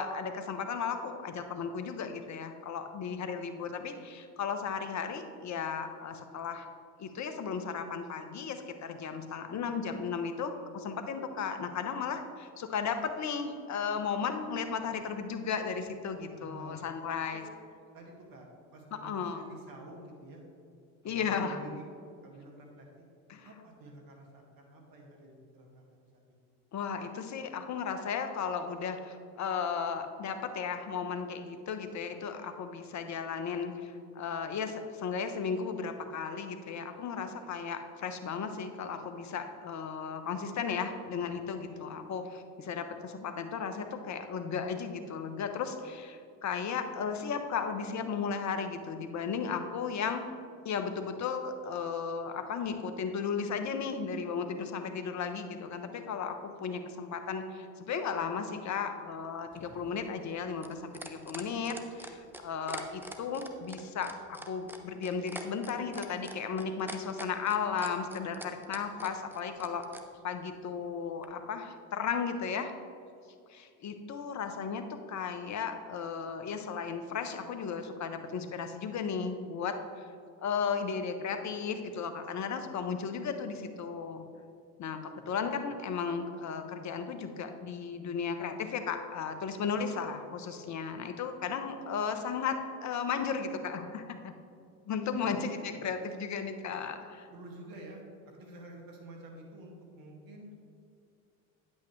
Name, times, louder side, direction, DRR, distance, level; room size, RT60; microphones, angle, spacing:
voice 1, 0.0-6.7 7.0-17.4 18.9-19.4 21.0-21.6 23.3-23.5 26.7-50.3 50.6-69.9 70.2-72.7 73.5-79.8 80.4-84.2 84.8-94.3 94.9-97.3, left 6 dB, 40° left, 7 dB, 1.0 m, -35 dB
voice 2, 16.3-16.9 17.3-17.4 17.9-20.4 21.0-21.9 22.2-23.1 23.4-25.8 26.1-26.2 85.2-85.3 95.2-95.5 97.3-100.6, right 1 dB, 55° right, 1 dB, 2.3 m, -49 dB
sound 1, 59.5-70.1 71.2-71.3, right 1 dB, 5° right, 0.8 m, -44 dB
9.6 x 8.5 x 3.2 m, 2.4 s
hypercardioid pair, 70°, 42 cm